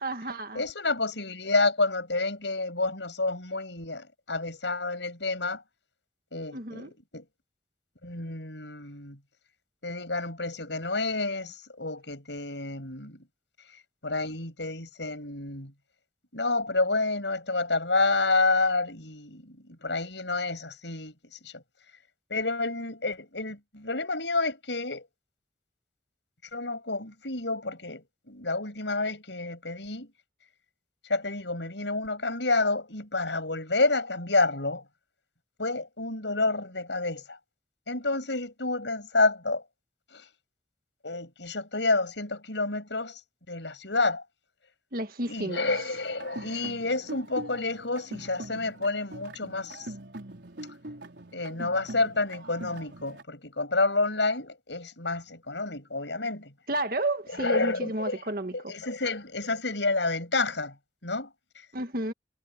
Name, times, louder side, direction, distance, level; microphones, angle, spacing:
voice 1, 0.0-0.6 6.5-6.9 44.9-45.7 56.7-58.7 61.7-62.1, right 1 dB, 50° right, 1.8 m, -31 dB
voice 2, 0.5-5.6 6.3-7.2 8.0-9.2 9.8-13.2 14.0-15.7 16.3-21.1 21.4-21.6 22.3-25.1 26.5-30.1 31.1-34.8 35.6-37.4 37.9-39.6 40.1-40.2 41.0-43.2 43.5-44.2 45.3-49.9 51.3-56.5 57.4-58.2 58.5-60.7 61.0-61.3, left 3 dB, 85° left, 7.3 m, -29 dB
sound 1, 45.6-53.2, right 1 dB, 80° right, 4.5 m, -43 dB
head